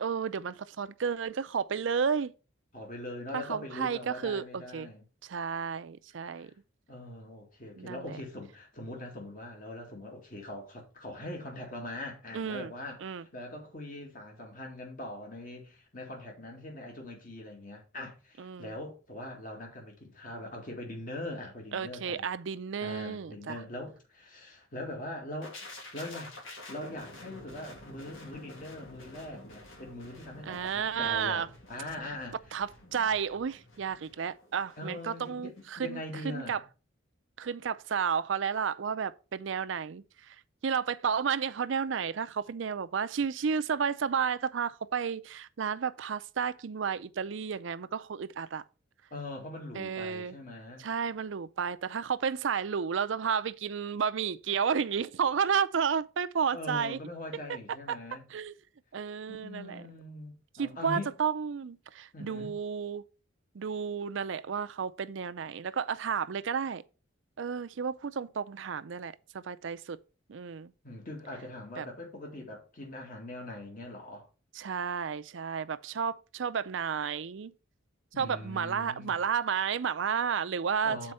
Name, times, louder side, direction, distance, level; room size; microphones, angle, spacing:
voice 1, 0.0-2.3 3.3-4.9 5.2-6.5 7.8-8.2 12.3-12.7 13.0-13.2 18.4-18.7 21.7-23.6 30.5-31.5 32.5-36.6 37.4-40.4 40.6-48.6 49.7-50.3 50.8-57.0 57.9-58.0 58.3-58.5 58.9-59.8 60.6-63.0 63.5-66.8 67.4-70.0 70.3-70.7 71.8-71.9 74.5-77.5 78.2-81.1, right 6 dB, 70° right, 0.5 m, -32 dB
voice 2, 2.7-5.0 6.3-6.5 6.9-22.3 22.8-25.6 25.9-26.3 26.7-32.4 34.8-36.6 49.1-50.9 56.5-58.3 59.3-61.1 62.1-62.5 70.8-74.3 78.1-79.2 80.8-81.1, left 1 dB, 45° left, 2.0 m, -42 dB
sound 1, 25.4-35.3 35.6-35.8, left 1 dB, 80° left, 2.2 m, -49 dB
7.6 x 4.4 x 5.5 m
head